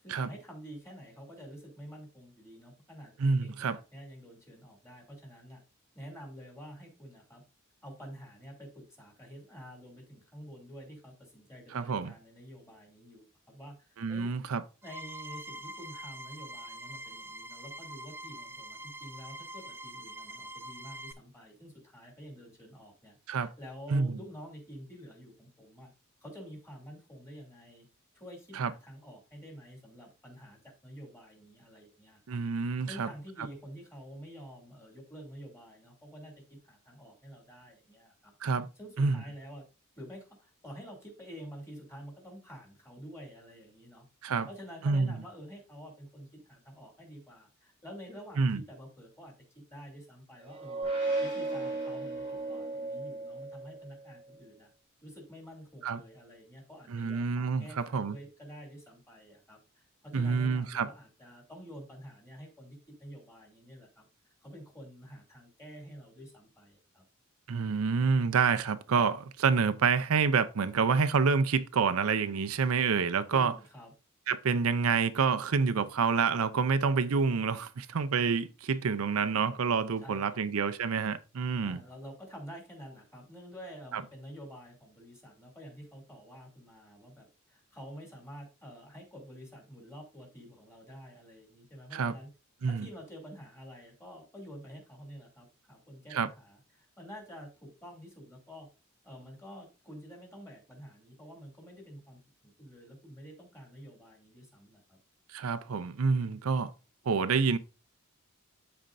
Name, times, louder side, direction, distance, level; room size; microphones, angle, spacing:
voice 1, 0.0-5.6 5.9-7.4 7.8-14.3 14.8-25.9 26.2-27.9 28.1-32.4 32.8-38.3 38.8-39.7 40.0-44.1 44.5-50.8 51.2-54.7 55.0-67.0 73.3-73.9 80.0-80.5 81.6-92.3 92.7-98.7 99.0-105.0, equal, 15° left, 2.7 m, -49 dB
voice 2, 3.2-3.8 11.7-12.1 14.0-14.6 23.3-23.5 23.9-24.1 28.6-28.7 32.3-33.1 38.4-38.7 39.0-39.2 44.2-44.5 44.8-45.1 48.4-48.6 55.8-56.0 56.9-58.2 60.1-60.9 67.5-73.6 74.3-81.8 83.9-84.0 91.9-92.1 92.6-92.9 96.1-96.3 105.3-106.7 107.1-107.6, right 5 dB, 85° right, 0.5 m, -28 dB
sound 1, 14.8-21.1, right 1 dB, 10° right, 0.4 m, -44 dB
sound 2, 50.4-54.0, right 2 dB, 25° right, 0.8 m, -35 dB
sound 3, 50.8-53.0, left 2 dB, 60° left, 2.8 m, -51 dB
13.0 x 4.3 x 2.6 m
head